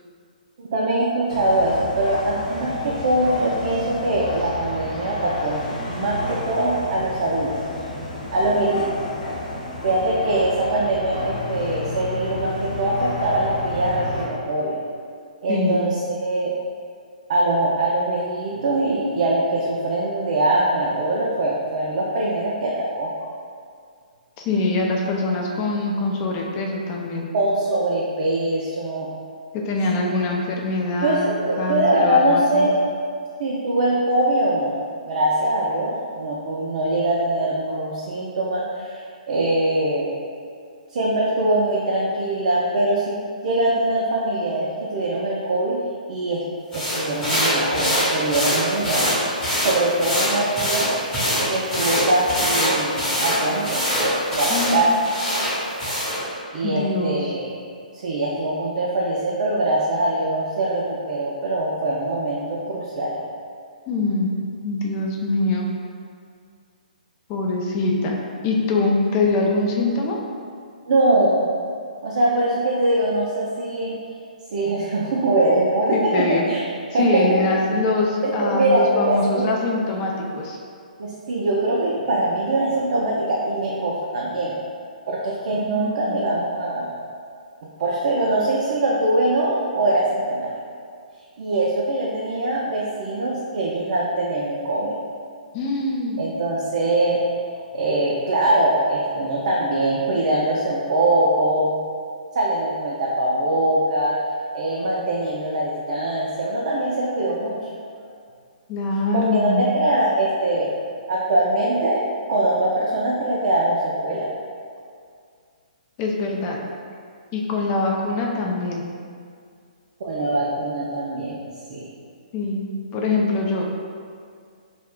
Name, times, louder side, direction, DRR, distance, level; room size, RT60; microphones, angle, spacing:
voice 1, 0.6-7.5 8.3-9.1 9.7-14.8 15.4-16.5 17.3-23.1 27.3-29.1 31.0-32.7 33.4-34.8 35.1-39.0 39.3-40.1 40.9-45.8 46.1-46.4 46.7-49.2 49.6-50.9 51.5-53.9 54.3-54.9 56.5-57.6 57.9-63.2 70.9-71.5 72.0-74.0 74.5-76.6 76.9-77.4 78.2-79.5 81.0-84.5 85.1-87.0 87.8-90.5 91.4-95.0 96.2-97.5 97.7-101.8 102.3-104.2 104.5-107.6 109.1-110.7 111.1-112.0 112.3-114.3 120.0-121.4 121.7-121.8, right 1 dB, 55° right, -5 dB, 0.4 m, -22 dB
sound 1, 1.3-14.2, left 2 dB, 65° left, 0.8 m, -31 dB
voice 2, 15.5-15.8 24.4-27.3 29.5-31.3 31.6-32.7 54.5-55.0 56.6-57.2 63.9-64.3 64.6-65.7 67.3-68.2 68.4-70.2 75.9-76.4 76.9-80.6 85.5-86.2 95.5-96.2 108.7-109.6 116.0-116.6 117.3-118.8 122.3-122.7 122.9-123.7, left 3 dB, 30° left, -1 dB, 0.3 m, -23 dB
sound 2, 46.7-56.2, equal, 10° left, 0.8 m, -23 dB
2.3 x 2.1 x 3.5 m, 2.2 s
hypercardioid pair, 135°, 5 cm